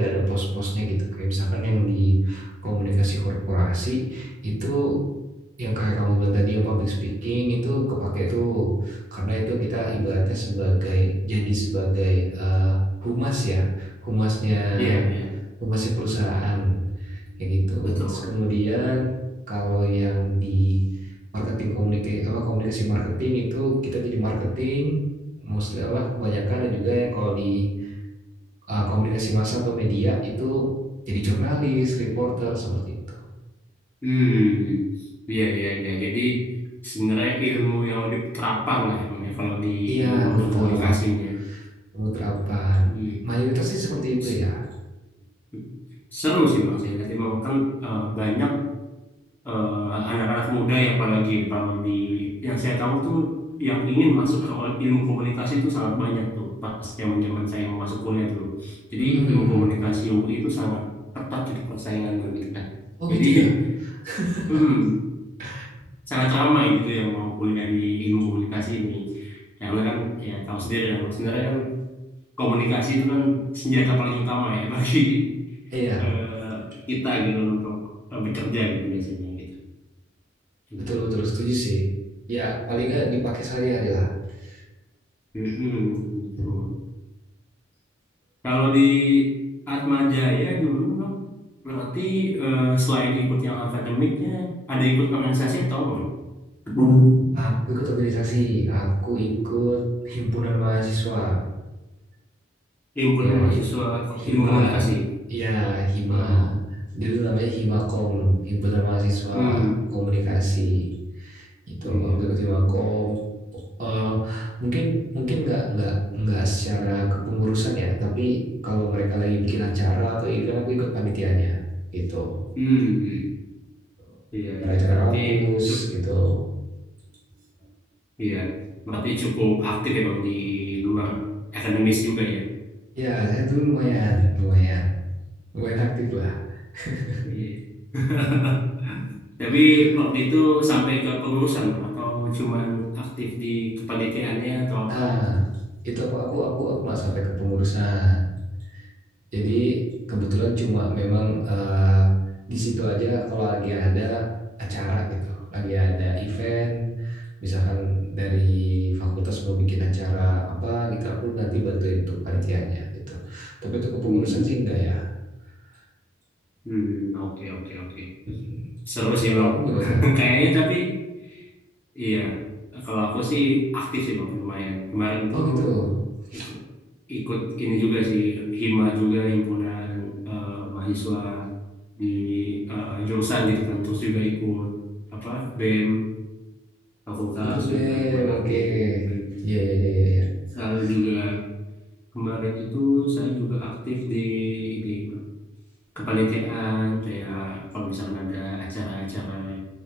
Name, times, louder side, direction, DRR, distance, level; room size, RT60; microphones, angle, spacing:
voice 1, 0.0-5.0 5.6-15.0 15.6-25.0 25.4-27.9 28.7-30.7 31.1-33.2 39.9-40.9 41.5-41.7 41.9-42.9 43.2-44.7 59.0-59.7 63.0-63.5 63.9-64.6 65.4-65.7 75.7-76.1 80.8-81.8 82.3-84.1 84.4-84.6 86.4-86.5 97.4-101.4 103.2-103.6 104.1-104.8 105.3-109.6 109.9-110.9 111.2-113.2 113.5-121.6 121.9-122.4 124.6-126.4 132.9-134.9 135.5-137.2 139.5-139.6 144.9-145.5 145.8-148.3 148.7-148.9 149.3-149.8 150.1-152.1 152.5-154.3 154.6-165.1 169.2-170.0 175.3-175.9 176.3-176.5 187.4-189.1 189.4-190.3 190.5-190.9, right 1 dB, 40° right, -4 dB, 0.5 m, -24 dB
voice 2, 14.8-15.3 17.8-18.3 34.0-34.8 35.3-36.4 36.8-41.4 42.8-43.2 44.2-44.3 45.5-45.6 46.1-48.5 49.4-53.3 53.6-60.8 61.1-62.6 63.1-63.4 64.5-64.9 66.1-71.7 72.4-75.3 76.0-77.8 78.1-79.4 80.7-80.8 82.7-83.0 85.3-86.7 88.4-89.2 89.7-91.3 91.6-96.0 96.7-97.4 103.0-105.0 106.1-106.6 109.3-109.7 111.8-112.3 122.6-123.2 124.3-125.8 128.2-128.5 128.8-131.2 131.5-132.4 136.0-136.1 137.2-137.5 137.9-139.0 139.4-145.2 164.0-164.5 166.6-168.1 168.9-169.5 169.8-170.9 172.0-172.4 172.7-175.6 176.3-176.6 177.1-181.5 182.0-184.7 185.2-186.0 187.1-189.2 190.5-191.4 192.1-195.2 196.0-199.6, left 1 dB, 10° left, -6 dB, 0.5 m, -24 dB
2.1 x 2.0 x 2.9 m, 1.1 s
head